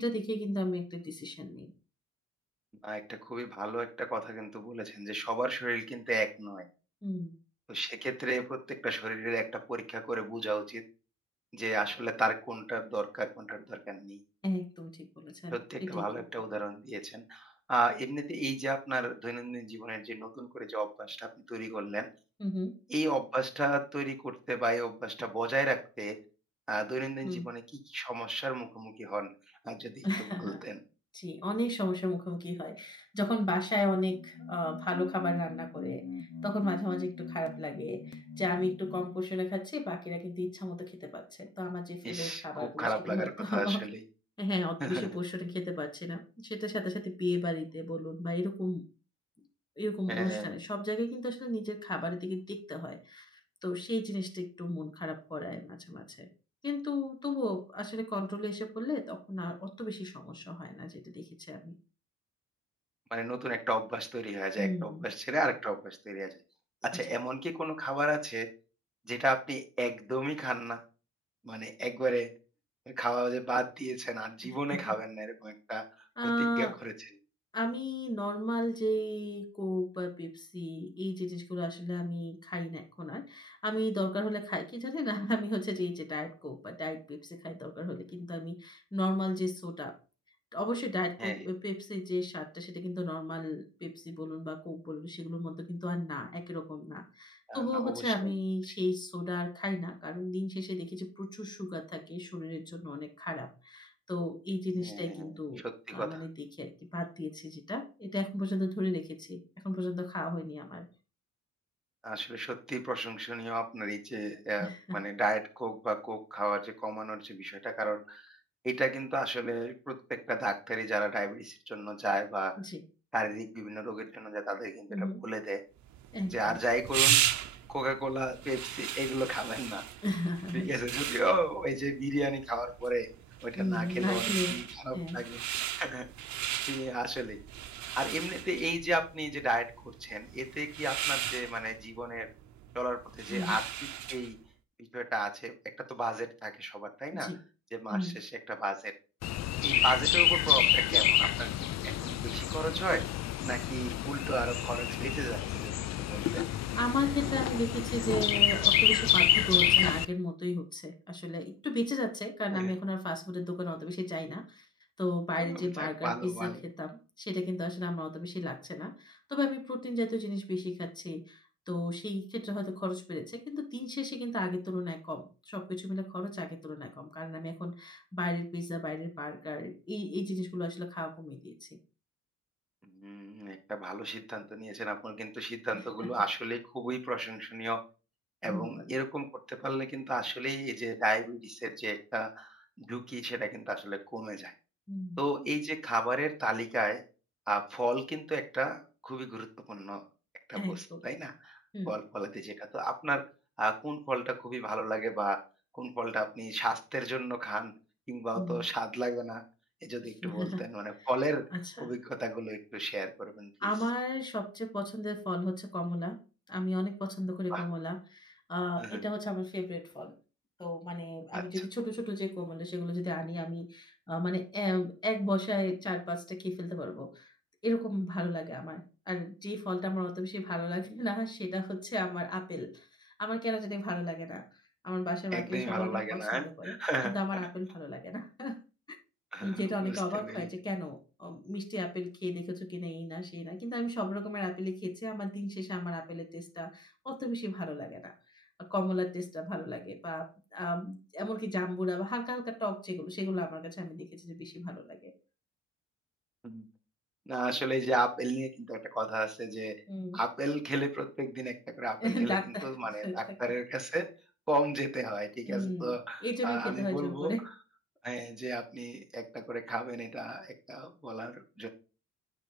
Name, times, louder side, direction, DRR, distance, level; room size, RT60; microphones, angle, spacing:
voice 1, 0.0-1.7 7.0-7.3 14.4-16.1 22.4-22.7 27.2-27.5 30.0-30.6 31.1-43.9 44.4-48.9 49.8-56.3 56.6-61.8 64.6-65.0 74.7-74.9 76.2-76.7 77.5-90.0 90.5-105.6 105.9-110.9 114.6-115.0 122.6-122.8 124.9-125.2 126.1-126.6 130.0-130.7 133.6-134.6 134.9-135.2 143.3-143.6 147.1-147.4 147.9-148.2 156.7-164.7 165.0-181.8 185.7-186.1 188.4-188.9 194.9-195.2 200.5-201.1 201.7-201.9 208.3-208.6 210.0-210.6 210.9-211.1 211.5-211.9 213.6-216.2 216.5-220.1 220.6-227.3 227.6-234.5 234.8-236.8 237.0-238.6 238.9-239.0 239.4-255.1 259.9-260.2 262.0-263.4 265.5-267.4, left 1 dB, 15° left, 6 dB, 1.5 m, -35 dB
voice 2, 2.8-6.7 7.7-10.8 11.5-14.2 15.5-22.1 22.9-26.2 26.7-29.3 29.6-30.1 30.4-30.8 42.0-44.0 44.8-45.1 50.1-50.6 63.1-66.3 66.8-68.5 69.1-70.8 71.4-72.3 72.9-75.8 76.4-76.9 91.2-91.4 97.5-98.3 104.8-106.3 112.0-118.4 118.6-122.5 123.1-125.6 126.3-127.2 127.7-129.8 130.5-133.1 133.4-135.4 135.8-136.1 136.6-137.4 138.0-142.3 142.7-143.6 144.1-144.4 144.9-145.5 145.9-147.3 147.7-148.9 149.6-153.0 153.4-156.4 162.5-162.7 165.5-166.6 182.8-187.8 188.4-194.5 195.2-197.0 197.5-200.1 200.5-201.6 201.9-203.2 203.6-205.4 205.8-207.7 208.1-209.4 209.8-211.4 211.8-213.7 217.5-217.7 218.8-219.0 221.3-221.6 235.3-237.5 239.3-240.5 256.4-256.7 257.3-259.7 260.1-264.1 264.5-267.3 268.0-271.7, right 1 dB, ahead, 1 dB, 1.9 m, -34 dB
sound 1, 34.1-39.2, left 6 dB, 35° left, 1.1 m, -43 dB
sound 2, 125.9-144.4, right 12 dB, 70° right, 0.7 m, -35 dB
Chirp tweet, 149.2-160.1, left 13 dB, 60° left, 0.5 m, -28 dB
9.0 x 4.0 x 5.2 m, 0.33 s
cardioid pair, 90°, 30 cm